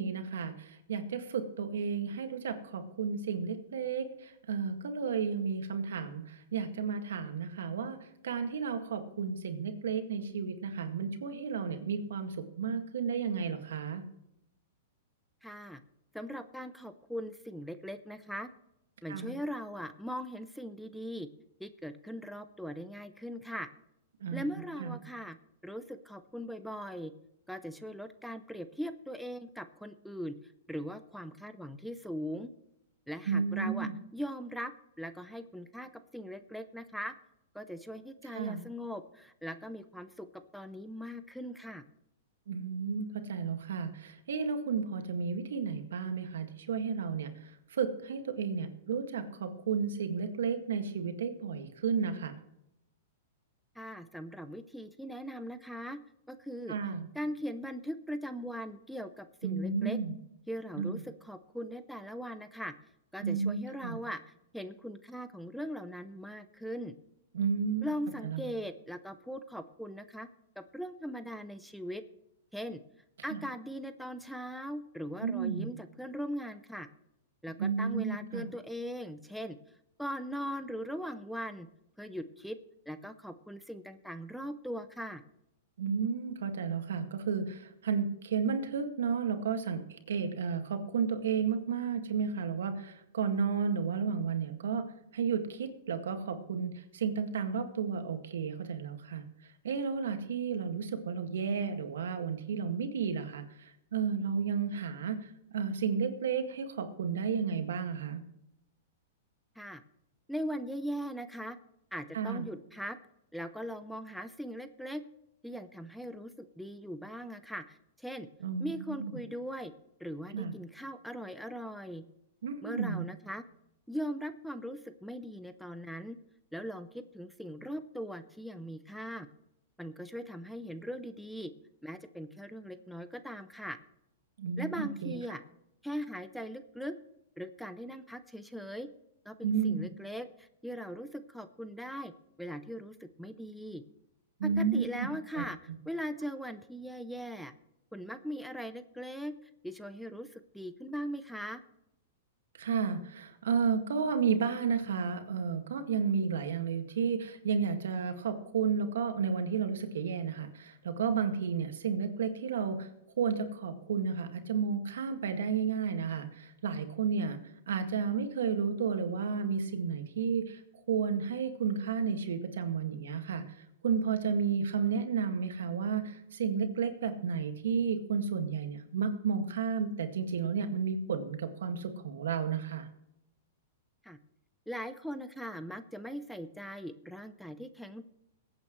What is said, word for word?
นี้น่ะค่ะอยากจะฝึกตัวเองให้รู้จักขอบคุณสิ่งเล็กๆเอ่อก็เลยยังมีคำถามอยากจะมาถามน่ะค่ะว่าการที่เราขอบคุณสิ่งเล็กๆในชีวิตน่ะค่ะมันช่วยให้เราเนี่ยมีความสุขมากขึ้นได้ยังไงเหรอคะค่ะสำหรับการขอบคุณสิ่งเล็กๆนะคะมันช่วยให้ค่ะเราอะมองเห็นสิ่งดีๆที่เกิดขึ้นรอบตัวได้ง่ายขึ้นค่ะอาและเมื่อเราอะค่ะค่ะรู้สึกขอบคุณบ่อยๆก็จะช่วยลดการเปรียบเทียบตัวเองกับคนอื่นหรือว่าความคาดหวังที่สูงและอืหากเราอะมยอมรับแล้วก็ให้คุณค่ากับสิ่งเล็กๆนะคะก็จะช่วยให้ใจอะสค่ะงบแล้วก็มีความสุขกับตอนนี้มากขึ้นค่ะ อืมเข้าใจแล้วค่ะเอ๊ะแล้วคุณพอจะมีวิธีไหนบ้างไหมคะที่ช่วยให้เราเนี่ยฝึกให้ตัวเองเนี่ยรู้จักขอบคุณสิ่งเล็กๆในชีวิตได้บ่อยขึ้นน่ะค่ะค่ะสำหรับวิธีที่แนะนำนะคะก็คือค่ะการเขียนบันทึกประจำวันเกี่ยวกับอืสิ่งเล็กมๆที่เรารู้สึกขอบคุณในแต่ละวันนะคะก็อืจะช่วยให้เรามอะเห็นคุณค่าของเรื่องเหล่านั้นมากขึ้นอืมลองเข้าใจสังเกแล้วค่ะตแล้วก็พูดขอบคุณนะคะกับเรื่องธรรมดาในชีวิตเช่นอากาศค่ะดีในตอนเช้าหรือว่าอืมรอยยิ้มจากเพื่อนร่วมงานค่ะแล้วอืก็ตั้งเวมลาเตือนตัวค่ะเองเช่นก่อนนอนหรือระหว่างวันเพื่อหยุดคิด และก็ขอบคุณสิ่งต่างๆรอบตัวค่ะ อืมเข้าใจแล้วค่ะก็คือหันเขียนบันทึกเนาะแล้วก็สังเกตเอ่อขอบคุณตัวเองมากๆใช่ไหมคะแล้วก็ก่อนนอนหรือว่าระหว่างวันเนี่ยก็ให้หยุดคิดแล้วก็ขอบคุณสิ่งต่างๆรอบตัวโอเคเข้าใจแล้วค่ะเอ๊ะแล้วเวลาที่เรารู้สึกว่าเราแย่หรือว่าวันที่เราไม่ดีล่ะคะเอ่อเรายังหาเอ่อสิ่งเล็กๆให้ขอบคุณได้ยังไงบ้างอะคะค่ะในวันแย่ๆนะคะอาจจะต้องหยุดค่ะพักแล้วก็ลองมองหาสิ่งเล็กๆที่ยังทำให้รู้สึกดีอยู่บ้างอะค่ะเช่นอ๋มีคนคุอยด้วยหรือว่าได้กินค่ะข้าวอร่อยอืๆเมื่อมเรานะคะยอมรับความรู้สึกไม่ดีในตอนนั้นแล้วลองคิดถึงสิ่งรอบตัวที่ยังมีค่ามันก็ช่วยทำให้เห็นเรื่องดีๆแม้จะเป็นแค่เรื่องเล็กน้อยก็ตามค่ะอืและบางมโอเคทีอะค่ะแค่หายใจลึกๆหรือการได้นั่งพักเฉยๆ ก็เป็นอืสิ่งเมล็กๆที่เรารู้สึกขอบคุณได้เวลาที่รู้สึกไม่ดี อืปกติแล้วอะค่ะม เวลาเจอวันที่แย่ๆอะคุณมักมีอะไรเล็กๆที่ช่วยให้รู้สึกดีขึ้นบ้างไหมคะ ค่ะเอ่อก็มีบ้างนะคะเอ่อก็ยังมีอีกหลายอย่างเลยที่ยังอยากจะขอบคุณแล้วก็ในวันที่เรารู้สึกแย่ๆน่ะค่ะแล้วก็บางทีเนี่ยสิ่งเล็กๆที่เราควรจะขอบคุณน่ะค่ะอาจจะมองข้ามไปได้ง่ายๆน่ะค่ะหลายคนเนี่ยอาจจะไม่เคยรู้ตัวเลยว่ามีสิ่งไหนที่ควรให้คุณค่าในชีวิตประจำวันอย่างเงี้ยค่ะคุณพอจะมีคำแนะนำไหมคะว่าสิ่งเล็กๆแบบไหนที่คนส่วนใหญ่เนี่ยมักมองข้ามแต่จริงๆแล้วเนี่ยมันมีผลกับความสุขของเราน่ะค่ะค่ะหลายคนนะคะมักจะไม่ใส่ใจร่างกายที่แข็ง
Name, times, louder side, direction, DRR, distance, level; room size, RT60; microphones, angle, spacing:
voice 1, 0.0-8.0 8.2-14.0 19.1-19.3 24.2-24.4 24.8-25.0 33.3-33.9 38.3-38.6 42.5-52.3 56.7-57.1 59.4-60.2 60.8-61.0 63.2-64.0 67.3-67.9 68.2-68.4 73.3-73.4 75.2-75.7 77.6-78.4 85.8-94.8 95.1-99.2 99.6-108.2 112.1-112.5 118.4-119.1 120.3-120.5 122.4-123.1 134.4-135.2 139.4-139.8 144.4-145.1 145.3-145.4 152.6-162.9 163.2-167.4 167.7-170.6 170.9-173.4 173.8-182.9, right 6 dB, 90° right, 6 dB, 1.9 m, -32 dB
voice 2, 15.4-15.8 16.1-18.5 19.0-21.3 21.6-23.7 24.3-25.4 25.6-27.1 27.5-30.3 30.7-32.5 33.1-34.7 35.0-37.1 37.5-40.3 40.5-41.8 53.7-56.0 56.3-56.7 57.1-60.0 60.5-62.7 63.1-66.9 67.8-70.3 70.6-72.0 72.5-72.8 73.2-76.9 77.4-79.6 80.0-81.7 82.0-82.6 82.9-85.2 109.6-109.8 110.3-111.6 111.9-113.0 113.3-115.0 115.4-116.3 116.6-118.3 118.6-119.7 120.0-122.0 122.6-123.4 123.9-126.2 126.5-129.3 129.8-131.5 131.8-133.8 134.6-135.4 135.8-136.9 137.4-138.9 139.2-142.1 142.4-143.8 144.4-145.6 145.9-147.5 147.9-149.3 149.6-151.6 184.0-184.2 184.7-188.0, equal, ahead, 10 dB, 0.6 m, -40 dB
22.0 x 8.8 x 3.1 m, 0.81 s
hypercardioid pair, 160°, 0 cm